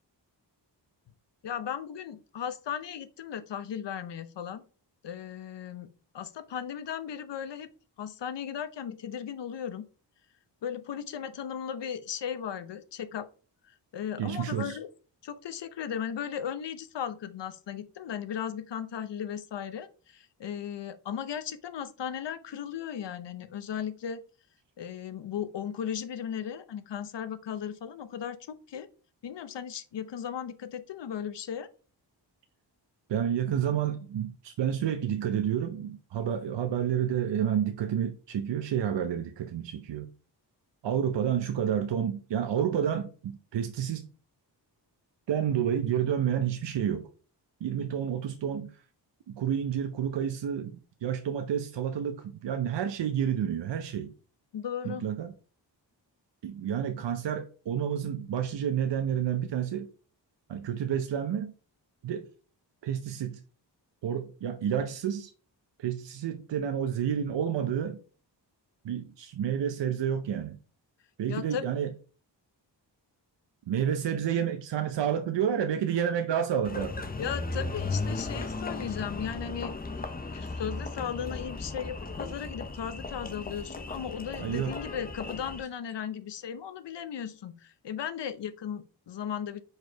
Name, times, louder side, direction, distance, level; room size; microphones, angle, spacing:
voice 1, 1.4-4.7 5.0-7.7 8.0-9.9 10.6-13.3 13.6-14.9 15.2-24.2 24.8-28.9 29.2-31.7 54.5-55.1 71.3-71.7 77.2-79.8 80.3-89.6, left 8 dB, 70° left, 0.8 m, -36 dB
voice 2, 14.2-14.8 33.1-40.1 40.8-44.1 45.3-47.1 47.6-48.8 49.3-54.1 54.8-55.3 56.4-59.9 60.5-61.5 62.0-62.3 62.8-63.4 64.0-65.3 65.8-68.0 68.8-70.6 71.2-71.9 73.7-76.9 84.4-84.7, right 9 dB, 75° right, 0.7 m, -30 dB
Engine, 76.6-85.6, left 3 dB, 20° left, 0.7 m, -36 dB
4.8 x 4.7 x 4.5 m
wide cardioid pair, 110°, 43 cm